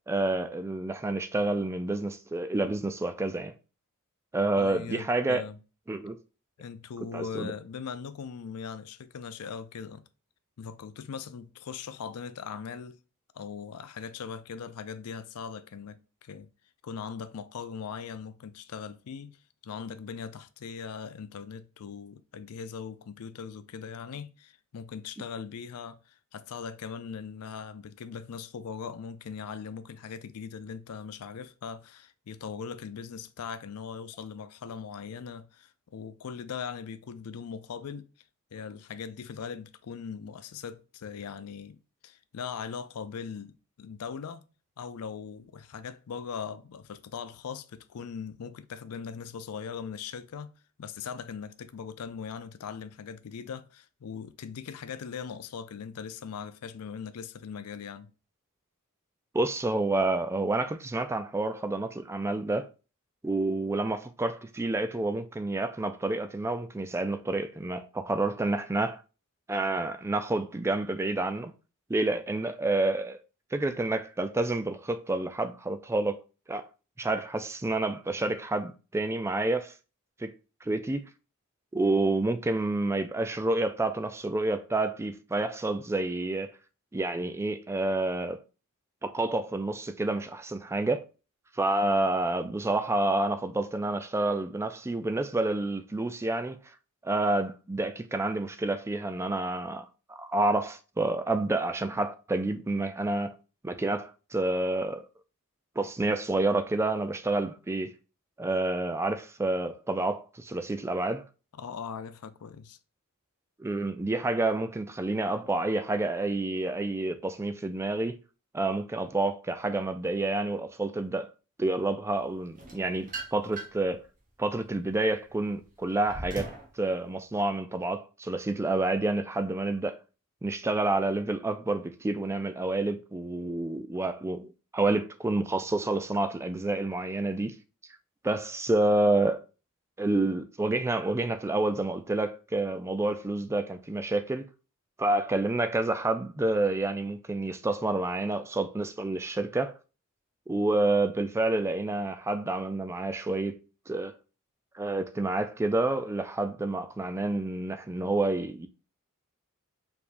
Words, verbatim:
آه، ان احنا نشتغل من بزنس الى بزنس وهكذا يعني. آه، دي طيب حاجه. آه، م- م. كنت عايز انتوا تقول آه، إيه؟ بما انكم يعني شركة ناشئة وكده، مفكرتوش مثلا تخشوا حاضنة أعمال أو حاجات شبه كده؟ الحاجات دي هتساعدك إنك يكون عندك مقر معين ممكن تشتغل فيه، يكون عندك بنية تحتية إنترنت وأجهزة وكمبيوترز وكده يعني، ممكن تشتغل بيها. هتساعدك كمان إنها بتجيب لك ناس خبراء ممكن يعلموك الحاجات الجديدة اللي أنت مش عارفها، يطوروا لك البيزنس بتاعك إن هو يوصل لمرحلة معينة. وكل ده يعني بيكون بدون مقابل. هي الحاجات دي في الغالب بتكون مؤسسات يعني لها علاقة بالدولة، أو لو حاجات بره في القطاع الخاص بتكون ممكن تاخد منك نسبة صغيرة من الشركة، بس تساعدك إنك تكبر وتنمو يعني وتتعلم حاجات جديدة، وتديك الحاجات اللي هي ناقصاك اللي أنت لسه معرفهاش بما إنك لسه في المجال يعني. بص، هو هو انا كنت سمعت عن حوار حضانات الاعمال ده، ولما فكرت فيه لقيته هو ممكن يعيقنا بطريقه ما وممكن يساعدنا بطريقه ما، فقررت ان احنا آه، ناخد جنب بعيد عنه. ليه؟ لان آه، فكره انك تلتزم بالخطه اللي حد حاططها لك بتاع، مش عارف، حاسس ان انا بشارك حد تاني معايا في فكرتي، وممكن ما يبقاش الرؤية بتاعته نفس الرؤية بتاعتي، فيحصل زي يعني ايه آه تقاطع في النص كده، مش احسن حاجة. فبصراحة انا فضلت ان انا اشتغل بنفسي. وبالنسبة للفلوس يعني آه ده اكيد كان عندي مشكلة فيها، ان انا اعرف ابدأ، عشان حتى اجيب م- انا ماكينات آه، تصنيع صغيرة كده. انا بشتغل ب آه، عارف آه، طابعات ثلاثية الابعاد. اه اه، عارفها كويس. مم، دي حاجة ممكن تخليني أطبع أي حاجة، أي أي تصميم في دماغي. آه، ممكن أطبعه كحاجة مبدئية يعني، والأطفال تبدأ تجربها، أو يعني فترة آه، فترة البداية تكون كلها حاجات آه، مصنوعة من طبعات ثلاثية الأبعاد يعني، لحد ما نبدأ نشتغل على ليفل أكبر بكتير، ونعمل قوالب و- و- وقوالب تكون مخصصة لصناعة الأجزاء المعينة دي. بس آه، ال... واجهنا واجهنا في الاول زي ما قلت لك آه، موضوع الفلوس ده كان فيه مشاكل. فكلمنا كذا حد آه، يعني ممكن يستثمر معانا قصاد نسبة من الشركة. وبالفعل لقينا حد عملنا معاه شوية آه، اجتماعات كده، لحد ما اقنعناه ان إحنا- إن هو ي-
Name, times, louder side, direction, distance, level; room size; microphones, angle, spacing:
voice 1, 0.1-3.5 4.3-5.4 5.9-6.2 7.1-7.5 59.3-62.7 63.2-69.0 69.5-71.5 71.9-73.2 73.5-76.2 76.5-76.6 77.0-79.7 80.2-80.3 80.6-81.0 81.7-86.5 86.9-88.4 89.0-91.0 91.5-96.6 97.0-103.3 103.6-105.0 105.8-107.9 108.4-111.2 113.6-118.1 118.5-121.3 121.6-124.0 124.4-130.0 130.4-137.5 138.2-139.4 140.0-144.4 145.0-149.8 150.5-153.6 153.9-154.1 154.7-158.7, right 2 dB, 10° right, 0.3 m, -29 dB
voice 2, 4.6-5.6 6.6-10.0 10.6-13.0 13.3-16.5 16.8-19.4 19.6-38.0 38.5-44.5 44.8-50.5 50.8-58.1 111.5-112.8, left 6 dB, 75° left, 0.4 m, -40 dB
sound 1, 122.6-123.9 124.4-126.7, right 2 dB, 35° right, 1.2 m, -40 dB
4.8 x 3.5 x 2.5 m
head